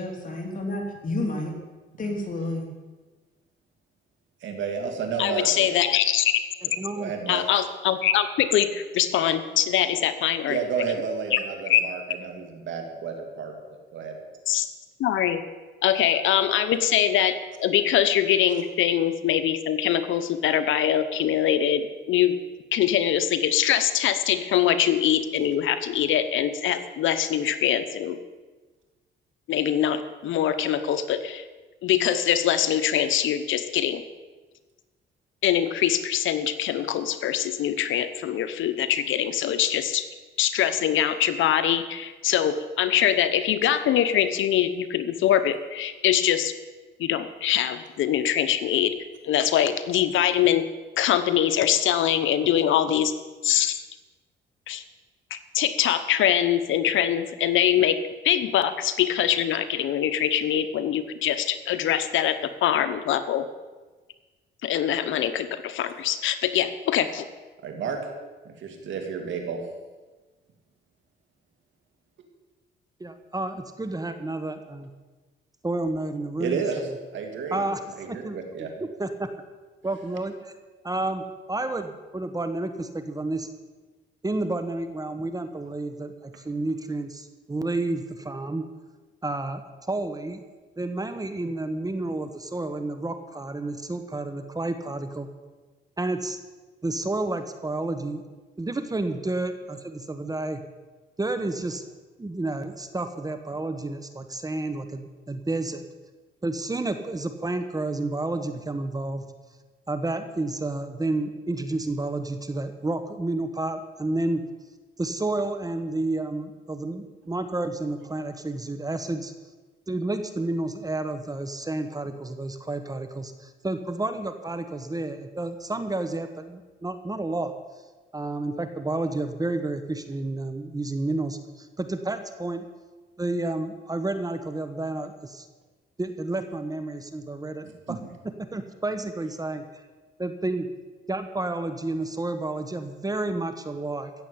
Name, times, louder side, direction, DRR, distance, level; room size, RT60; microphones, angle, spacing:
voice 1, 0.0-1.5 2.0-2.7, left 1 dB, 40° left, 1 dB, 3.5 m, -30 dB
voice 2, 4.4-5.7 6.9-7.4 10.5-13.5 13.9-14.1 67.6-68.0 68.4-69.6 76.4-76.8 77.1-77.6 78.0-78.7 137.6-138.0, right 6 dB, 70° right, 3 dB, 2.8 m, -31 dB
voice 3, 5.2-6.4 7.3-10.6 11.3-11.4 11.7-11.8 14.5-14.7 15.0-15.4 15.8-22.4 22.7-28.2 29.5-31.5 31.8-34.0 35.4-40.1 40.4-46.5 47.0-48.9 49.2-50.6 51.0-53.1 53.4-53.7 54.7-54.8 55.3-58.0 58.2-63.4 64.6-67.2, left 10 dB, 80° left, 11 dB, 1.0 m, -23 dB
voice 4, 6.8-7.1 73.0-74.9 75.6-76.9 77.5-77.8 78.1-78.4 78.8-79.3 79.8-80.5 80.8-83.5 84.2-88.6 89.2-90.4 90.8-95.3 96.0-96.4 96.8-98.2 98.6-100.6 101.2-101.8 102.2-105.8 106.4-109.2 109.9-114.4 115.0-119.3 119.9-127.5 128.1-132.6 133.2-135.5 136.0-138.0 138.5-139.8 140.2-140.7 141.1-144.1, right 2 dB, 20° right, 8 dB, 1.2 m, -30 dB
15.5 x 7.4 x 8.7 m, 1.3 s
cardioid pair, 90°, 20 cm